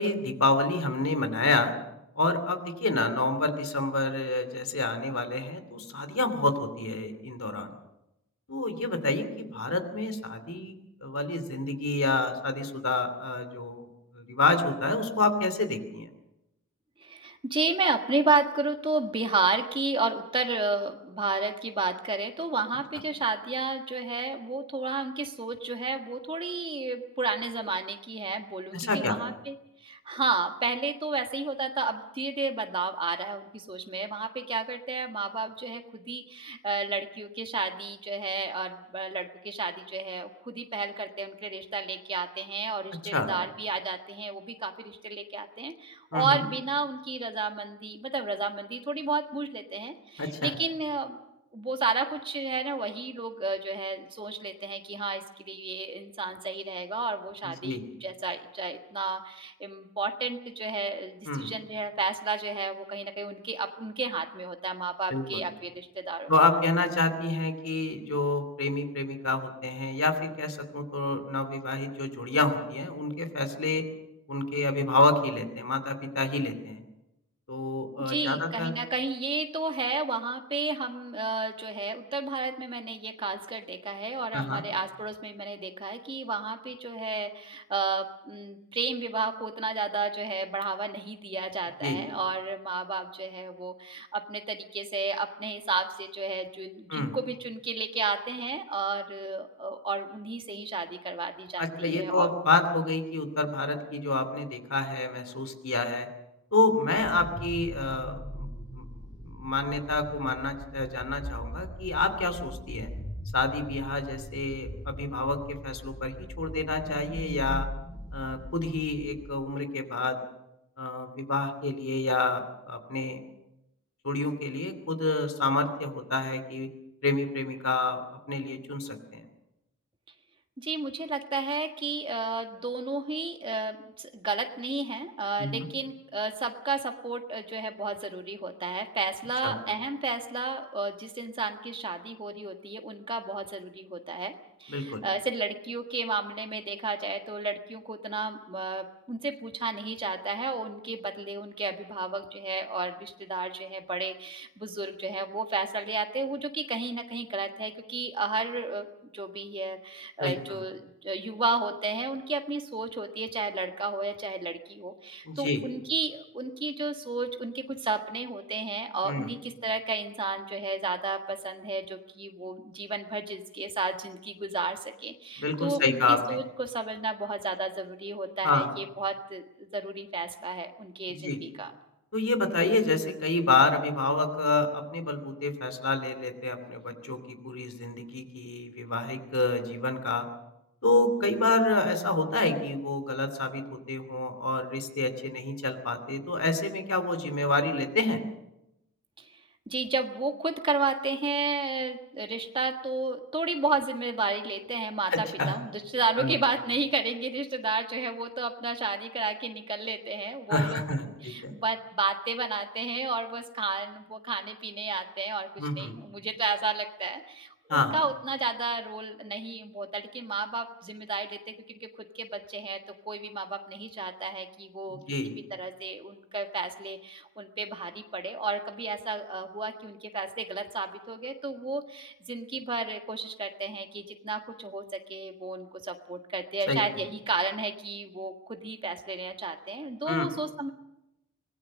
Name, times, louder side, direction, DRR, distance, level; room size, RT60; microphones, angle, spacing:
voice 1, 0.0-1.7 2.2-7.7 8.5-13.9 14.1-16.1 28.7-29.2 43.1-43.3 46.1-46.4 50.2-50.5 57.4-57.8 61.3-61.5 65.1-65.4 66.3-73.9 74.3-76.8 77.5-78.7 84.3-84.6 91.8-92.0 96.9-97.1 101.6-106.1 106.5-108.5 108.7-108.8 109.2-112.9 113.3-117.7 118.1-120.2 120.8-123.2 124.0-126.7 127.0-128.0 128.3-129.2 135.4-135.7 139.4-139.6 144.7-145.0 160.2-160.6 165.2-165.6 169.0-169.3 175.4-176.4 178.4-178.7 181.1-181.4 182.1-190.3 190.8-198.2 205.1-205.6 206.2-206.3 210.5-211.5 215.6-215.9 217.7-217.9 224.9-225.3 236.7-236.8 240.1-240.3, left 3 dB, 80° left, 10 dB, 2.9 m, -28 dB
voice 2, 17.0-29.5 29.8-51.2 51.5-66.3 78.0-102.3 130.6-144.3 144.6-158.9 159.1-181.7 199.2-199.4 199.7-210.8 211.1-225.0 225.2-234.8 235.1-240.7, right 3 dB, 25° right, 6 dB, 1.5 m, -32 dB
sound 1, 107.0-119.3, equal, 40° left, 3.9 m, -40 dB
24.5 x 19.5 x 6.4 m, 0.87 s
head